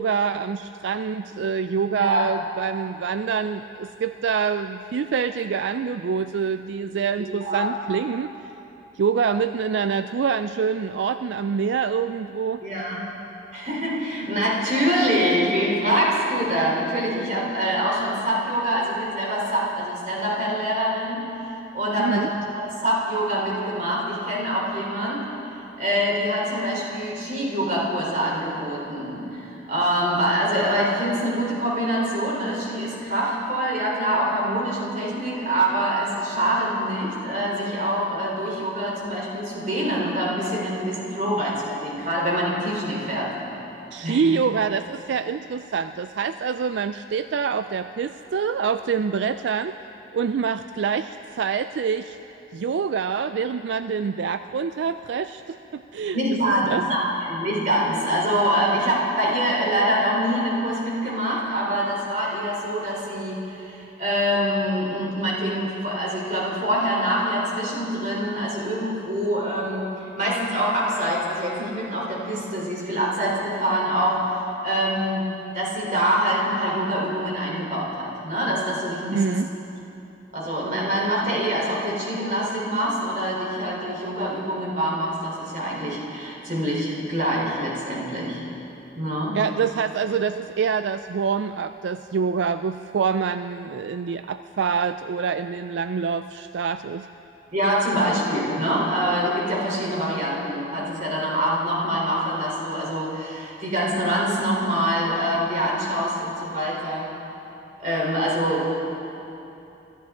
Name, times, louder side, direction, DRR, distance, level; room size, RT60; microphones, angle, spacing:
voice 1, 0.0-8.3 8.9-12.6 22.0-22.3 43.9-49.7 50.1-52.2 52.5-56.2 56.4-56.8 79.1-79.5 89.3-97.1, right 6 dB, 75° right, 11 dB, 0.3 m, -25 dB
voice 2, 1.9-2.3 7.2-7.7 12.6-13.0 13.5-21.2 21.7-22.3 22.5-25.2 25.8-43.3 44.0-44.4 56.1-74.2 74.6-75.3 75.5-79.4 80.3-88.4 88.9-89.4 97.5-107.1 107.8-108.7, equal, 40° right, -4 dB, 3.8 m, -25 dB
27.0 x 13.5 x 3.8 m, 3.0 s
head